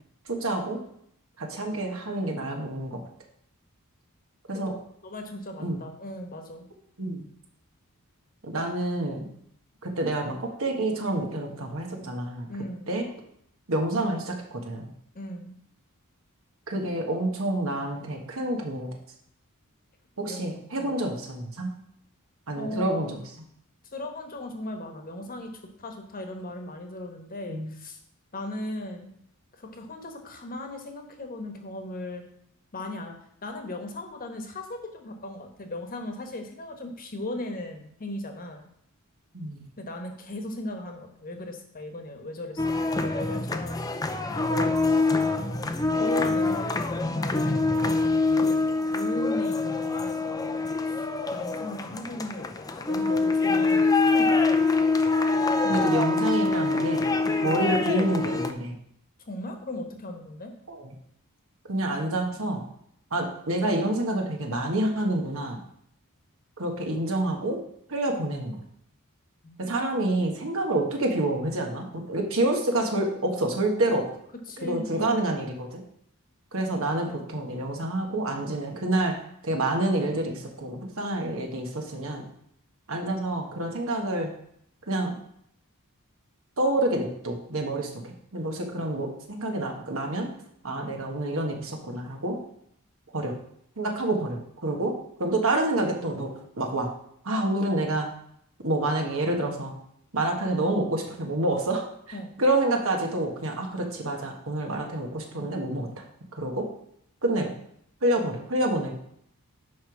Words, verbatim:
투자하고 같이 함께 하는 게 나아 보이는 것 같아. 그래서 너 말 진짜 음, 맞다. 응, 맞아. 음. 나는 그때 내가 막 껍데기처럼 느껴졌다고 했었잖아. 응, 그때 명상을 시작했거든. 응. 그게 엄청 나한테 큰 도움이 됐어. 혹시 해본 적 있어, 명상? 아니면 들어본 적 어, 있어? 들어본 적은 정말 많아. 명상이 좋다, 좋다 이런 말을 많이 들었는데 음. 나는 그렇게 혼자서 가만히 생각해보는 경험을 많이 안, 나는 명상보다는 사색이 좀 가까운 것 같아. 명상은 사실 생각을 좀 비워내는 행위잖아. 음. 근데 나는 계속 생각을 하는 것 같아. 왜 그랬을까? 이건 왜 저랬을까? 이건 왜 저랬을까? 교훈이 있는 것 같아서 명상을 하는 걸 좋아하는 것 같아. 근데 그 명상이라는 게 머리를 비우는 게 아니래. 정말? 그럼 어떻게 하는 건데? 어. 그냥 앉아서 아, 내가 이런 생각을 되게 많이 하는구나. 그렇게 인정하고 흘려보내는 거야. 사람이 생각을 어떻게 비워? 그러지 않아? 비울 수가 절, 없어. 절대로. 그건 그치. 불가능한 일이거든. 그래서 나는 보통 이제 명상하고 앉으면 그날 되게 많은 일들이 있었고 속상할 일이 있었으면 앉아서 그런 생각을 그냥 떠오르게 냅둬. 내 머릿속에. 내 머릿속에 그런 뭐 생각이 나, 나면 아, 내가 오늘 이런 일 있었구나 하고 버려. 생각하고 버려. 그러고 그럼 또 다른 생각이 또 막 와. 아, 오늘은 내가 뭐 만약에 예를 들어서 마라탕이 너무 먹고 싶은데 못 먹었어? 네. 그런 생각까지도 그냥 아, 그렇지, 맞아. 오늘 마라탕 먹고 싶었는데 못 먹었다. 그러고 끝내고 흘려보내. 흘려보내.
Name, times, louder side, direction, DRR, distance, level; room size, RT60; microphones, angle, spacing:
voice 1, 0.2-0.8 1.4-3.0 4.5-4.7 5.6-5.8 7.0-7.2 8.4-9.3 9.8-12.5 12.9-13.0 13.7-14.9 16.7-18.9 20.2-21.7 22.5-23.2 27.5-27.7 39.3-39.7 55.6-57.1 57.4-58.8 60.7-60.9 61.6-62.6 63.1-65.6 66.6-67.6 67.9-68.6 69.6-74.0 74.6-75.8 76.5-79.1 79.4-82.2 82.9-84.3 84.9-85.2 86.6-90.3 90.6-92.4 93.1-93.4 93.8-94.9 95.2-96.3 96.6-96.9 97.2-98.1 98.6-99.7 100.1-106.0 106.3-106.7 107.2-107.5 108.0-108.9, right 1 dB, 65° right, 2 dB, 1.5 m, -28 dB
voice 2, 5.0-6.7 12.5-12.9 15.1-15.5 20.3-20.9 22.6-23.2 23.9-25.5 25.8-28.0 28.3-29.1 29.5-32.2 32.7-33.1 33.4-38.6 39.8-42.6 42.9-43.8 44.3-44.7 45.2-48.1 48.4-50.5 50.9-54.5 59.2-60.5 69.4-69.6 74.5-75.3 102.1-102.3, left 1 dB, 40° left, 4 dB, 1.2 m, -37 dB
sound 1, 42.6-58.5, left 3 dB, 15° left, 0.5 m, -25 dB
10.0 x 3.4 x 5.9 m, 0.70 s
head